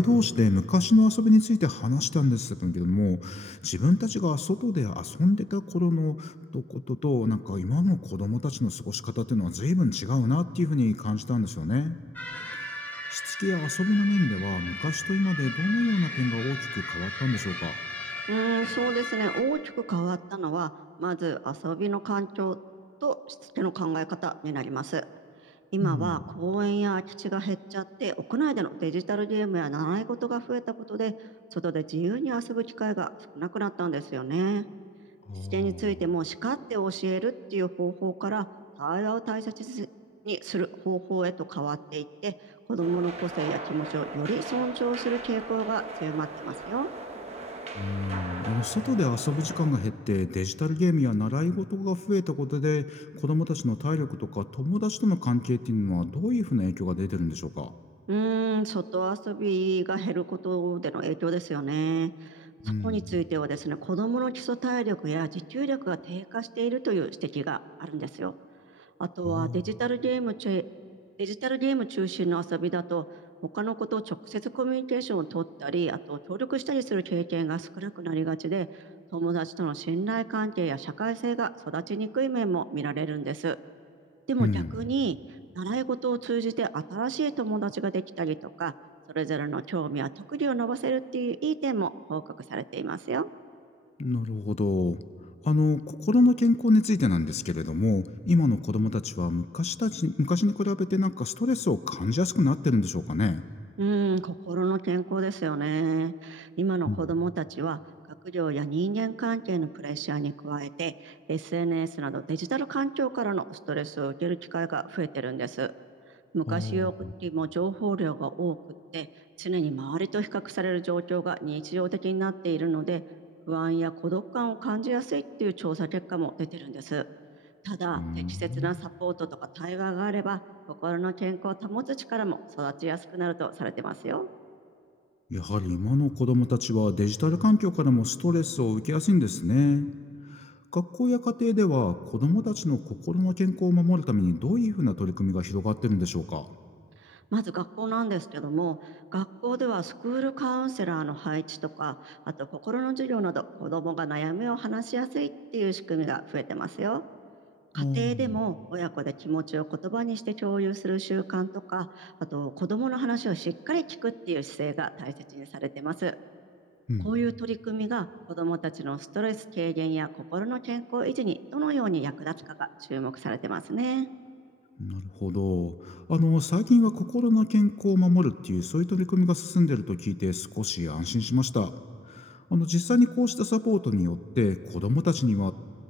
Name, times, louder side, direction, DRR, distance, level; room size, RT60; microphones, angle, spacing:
voice 1, 0.0-12.0 13.1-17.7 25.8-26.1 35.3-35.6 47.8-57.7 62.6-63.0 69.2-69.6 84.4-84.7 94.0-95.0 95.4-103.4 106.9-107.0 116.5-116.9 127.9-128.8 135.3-139.9 140.3-140.5 140.7-142.8 143.1-146.5 157.8-158.3 166.9-167.1 174.8-181.7 182.1-185.5, left 2 dB, 35° left, 15 dB, 0.4 m, -25 dB
sound 1, 12.1-19.4, left 1 dB, 10° left, 1.4 m, -35 dB
voice 2, 18.3-19.6 19.9-20.7 21.0-22.6 23.0-23.2 23.6-25.0 25.7-30.6 30.9-31.1 31.5-33.1 33.4-34.6 35.5-38.5 38.8-39.9 40.2-42.3 42.7-46.9 58.1-68.3 69.0-70.6 71.2-73.0 73.5-78.7 79.1-83.6 84.3-85.2 85.5-88.7 89.1-92.2 92.5-93.3 103.8-107.8 108.2-115.7 116.3-116.9 117.2-118.6 118.9-119.1 119.4-123.0 123.5-127.0 127.6-129.3 129.6-130.4 130.8-134.3 147.1-152.2 152.6-157.0 157.7-166.2 167.0-172.3 172.6-174.1, right 5 dB, 80° right, 17 dB, 0.5 m, -29 dB
sound 2, 42.8-49.7, right 2 dB, 35° right, 1.2 m, -38 dB
28.5 x 25.0 x 4.0 m, 2.4 s
head